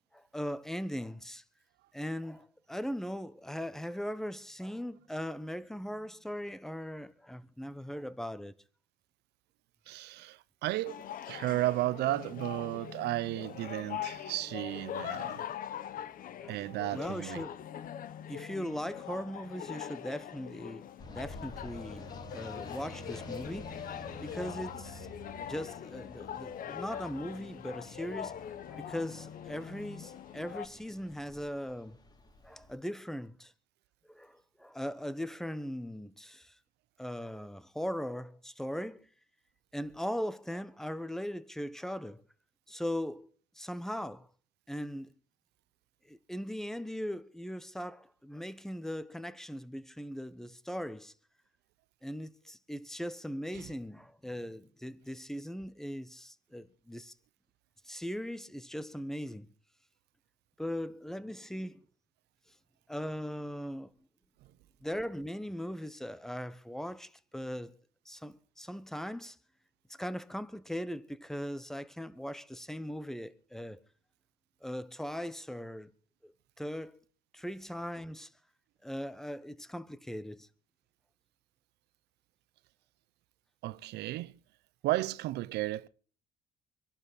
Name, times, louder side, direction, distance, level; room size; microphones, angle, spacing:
voice 1, 0.1-1.4 1.9-8.5 16.4-16.6 16.9-17.6 18.3-23.9 24.2-25.1 25.4-28.3 28.7-32.0 32.4-33.5 34.1-36.5 37.0-39.1 39.7-42.2 42.7-43.3 43.6-44.3 44.7-45.1 46.1-51.1 52.0-57.1 57.8-59.5 60.6-61.8 62.9-63.9 64.8-67.7 68.1-69.4 69.9-73.8 74.6-75.9 76.2-76.3 76.6-77.0 77.3-78.3 78.8-80.5, equal, ahead, 1.0 m, -39 dB
voice 2, 9.9-15.5 16.5-17.5 53.5-53.7 83.6-84.4 84.8-85.9, right 17 dB, 80° right, 0.7 m, -34 dB
sound 1, 10.8-30.7, left 9 dB, 55° left, 1.0 m, -42 dB
sound 2, 21.0-32.8, left 1 dB, 25° left, 2.6 m, -50 dB
25.5 x 11.5 x 4.1 m
cardioid pair, 110°, 17 cm